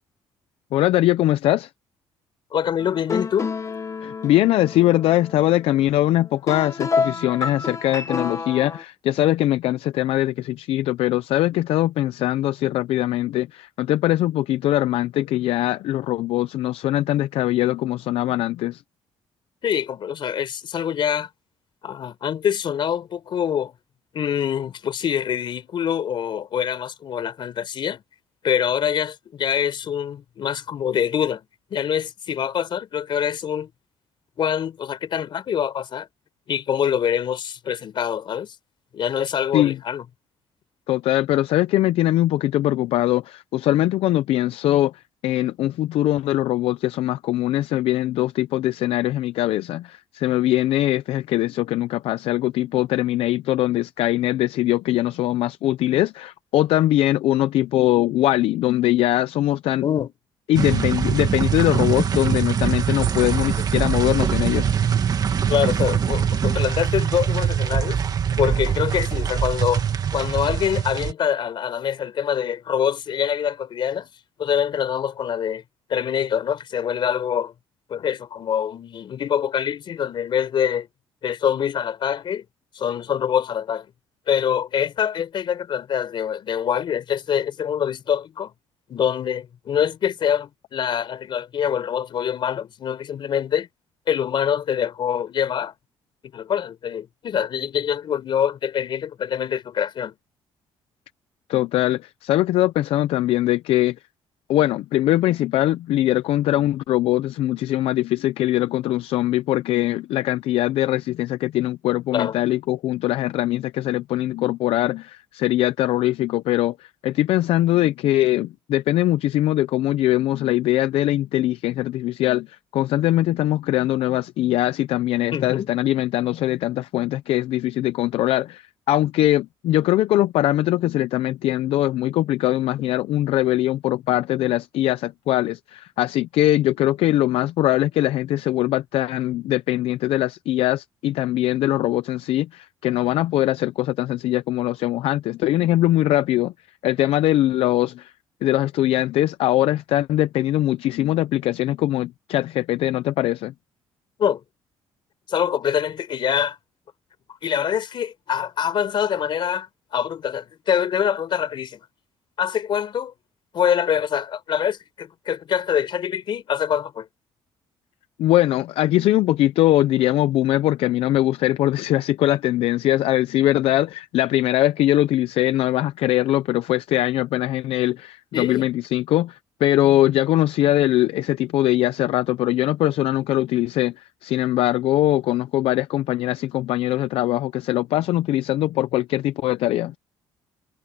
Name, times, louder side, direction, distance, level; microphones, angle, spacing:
voice 1, 0.7-1.7 4.0-18.8 39.5-39.8 40.9-59.8 60.5-64.7 101.5-104.0 104.5-146.5 146.8-148.1 148.4-153.5 168.2-190.0, left 14 dB, 75° left, 0.6 m, -21 dB
voice 2, 2.5-3.5 19.6-21.3 21.8-23.7 24.1-28.0 28.4-31.4 31.7-33.7 34.4-36.1 36.5-38.5 38.9-40.0 59.8-60.1 65.5-68.0 68.4-69.9 70.1-74.1 74.4-75.6 75.9-77.5 77.9-80.9 81.2-82.4 82.7-83.9 84.3-88.5 88.9-93.7 94.1-95.7 96.2-100.1 112.1-112.4 125.3-125.7 154.2-154.4 155.3-156.6 157.4-161.8 162.4-163.1 163.5-167.1 178.3-178.7, left 8 dB, 55° left, 4.6 m, -24 dB
sound 1, 2.8-8.8, left 5 dB, 30° left, 1.0 m, -29 dB
sound 2, 60.5-71.1, right 7 dB, 40° right, 2.0 m, -23 dB
cardioid pair, 105°, 10 cm